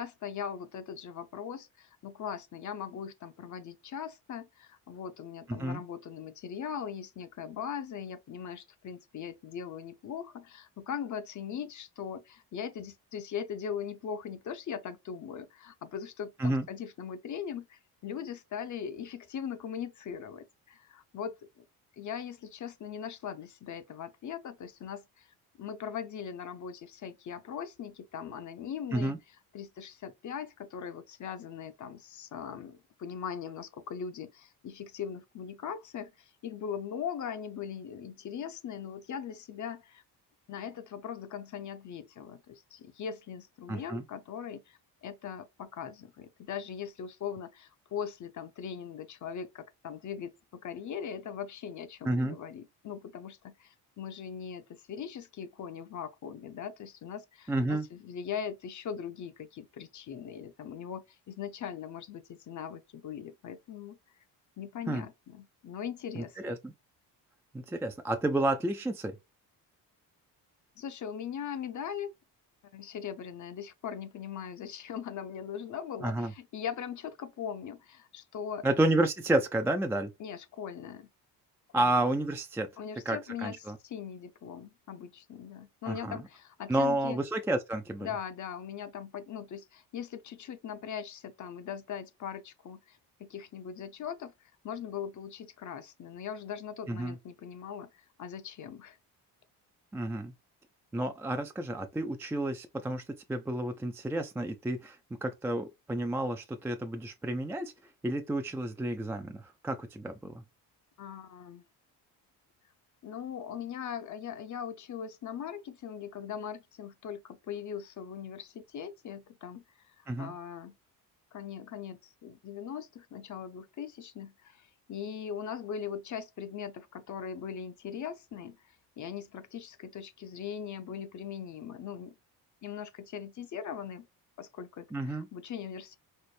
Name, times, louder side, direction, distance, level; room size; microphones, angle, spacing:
voice 1, 0.0-21.6 22.0-25.3 25.6-29.2 29.5-40.0 40.5-64.0 64.6-66.6 70.8-72.1 72.7-78.7 80.2-81.1 81.7-82.0 82.8-87.2 88.0-99.0 111.0-111.6 113.0-120.8 121.3-128.6 129.0-132.1 132.6-134.1 134.4-136.0, left 8 dB, 45° left, 0.6 m, -40 dB
voice 2, 43.7-44.0 52.1-52.4 57.5-57.9 64.9-65.0 66.2-66.7 67.5-69.1 76.0-76.3 78.6-80.1 81.7-82.7 83.1-83.8 85.8-86.2 86.7-88.1 96.9-97.2 99.9-100.3 100.9-107.7 108.0-110.3 120.1-120.3 134.9-135.3, right 1 dB, 5° right, 0.3 m, -31 dB
4.3 x 2.0 x 3.1 m
cardioid pair, 90°, 41 cm